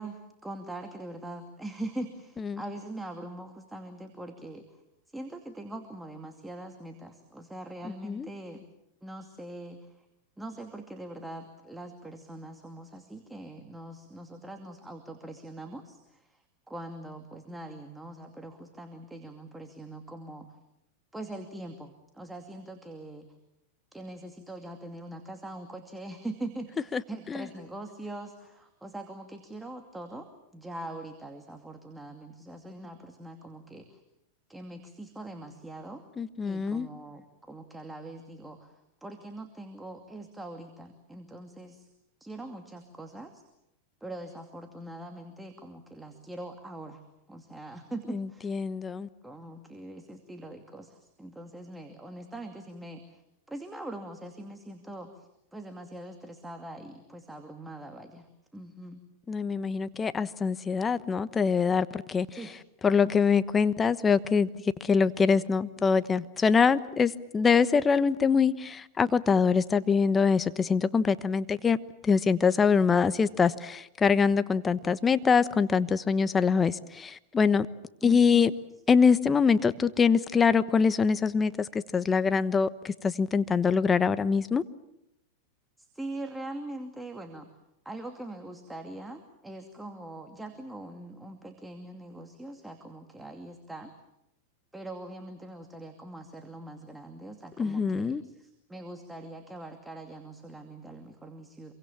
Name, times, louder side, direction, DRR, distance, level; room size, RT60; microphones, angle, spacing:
voice 1, 0.0-4.8 5.1-8.7 9.0-10.1 10.4-20.6 21.1-23.3 23.9-34.0 34.5-36.0 36.4-41.9 42.2-43.4 44.0-47.0 47.3-48.6 49.2-53.2 53.5-58.3 58.5-59.0 62.3-62.5 63.0-63.1 78.0-78.5 85.8-87.5 87.8-93.9 94.7-101.7, right 1 dB, 5° right, 5 dB, 2.5 m, -42 dB
voice 2, 36.2-36.9 48.1-49.1 59.3-62.3 62.8-64.5 64.8-71.8 72.0-77.7 78.0-78.5 78.9-84.6 97.6-98.2, left 5 dB, 20° left, 14 dB, 1.1 m, -24 dB
27.5 x 23.5 x 7.3 m, 0.84 s
hypercardioid pair, 105°, 0 cm